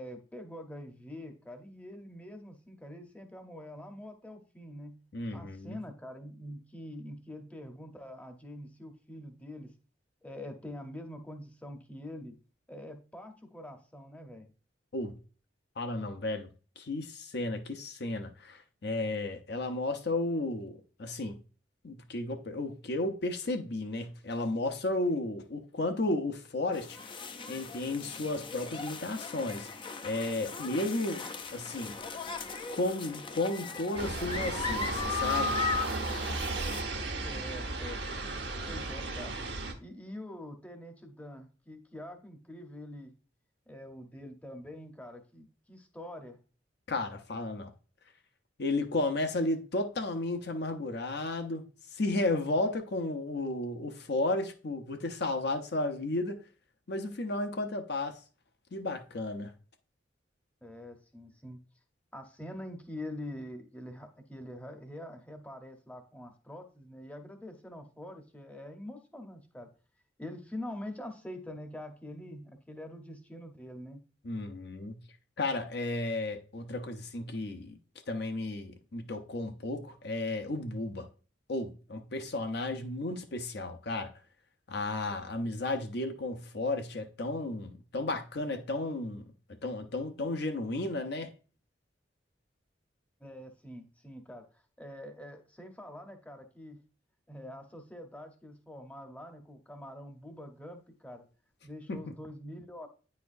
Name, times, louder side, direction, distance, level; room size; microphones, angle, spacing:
voice 1, 0.0-5.0 5.3-9.7 10.2-12.4 12.7-14.5 37.2-38.2 38.6-39.4 39.8-43.1 43.7-46.4 60.6-61.6 62.1-69.7 70.2-74.0 93.2-96.8 97.3-101.3 101.6-102.9, left 1 dB, 10° left, 0.8 m, -45 dB
voice 2, 5.1-5.8 14.9-15.2 15.8-16.5 16.8-21.4 21.8-27.2 27.5-29.7 30.0-32.0 32.7-35.6 46.9-47.7 48.6-51.6 51.9-56.4 56.9-58.2 58.7-59.5 74.2-75.0 75.4-77.8 78.1-81.1 81.5-84.1 84.7-89.3 89.6-91.3 101.9-102.2, left 2 dB, 65° left, 0.7 m, -33 dB
sound 1, 26.7-36.8, left 5 dB, 30° left, 0.4 m, -37 dB
sound 2, 34.0-39.7, right 2 dB, 70° right, 1.0 m, -35 dB
9.2 x 4.2 x 2.5 m
head